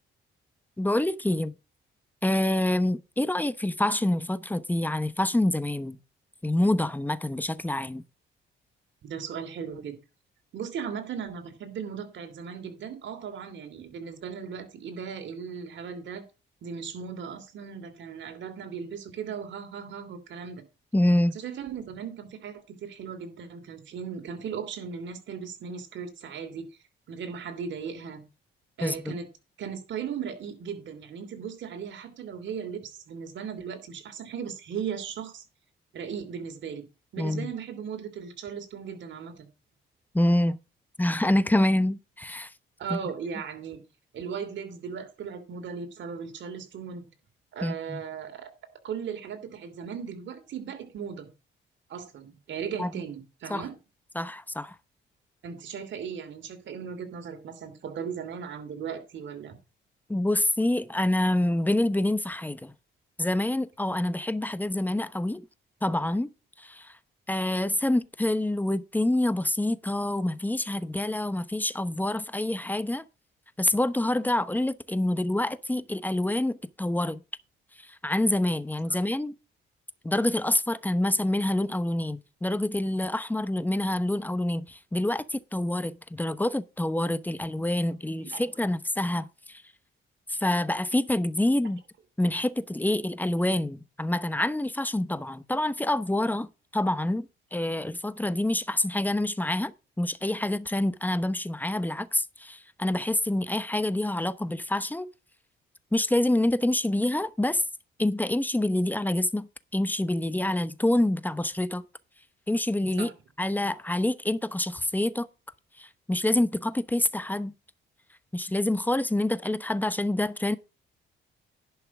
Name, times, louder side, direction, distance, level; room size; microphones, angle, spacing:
voice 1, 0.8-1.5 2.2-6.0 6.4-8.0 20.9-21.4 28.8-29.1 37.2-37.5 40.1-40.6 41.0-42.5 42.9-43.0 47.6-48.0 52.8-53.0 53.5-53.6 54.2-54.7 60.1-62.7 63.2-65.4 65.8-66.3 66.6-66.9 67.3-73.0 73.6-77.2 77.8-79.3 80.0-89.6 90.3-91.8 92.2-105.1 105.9-107.6 108.0-109.5 109.7-111.8 112.5-113.1 113.4-115.3 115.8-117.5 118.3-120.6, left 1 dB, 10° left, 0.9 m, -27 dB
voice 2, 9.0-9.9 10.5-16.2 16.6-20.6 21.3-26.7 27.1-28.2 28.8-29.3 29.6-35.4 35.9-36.9 37.1-39.5 42.8-43.8 44.1-47.1 47.5-48.5 48.8-51.3 51.9-53.7 55.4-59.6 88.2-88.4 113.0-113.1, right 7 dB, 70° right, 3.0 m, -37 dB
11.0 x 5.8 x 6.0 m
cardioid pair, 90°, 20 cm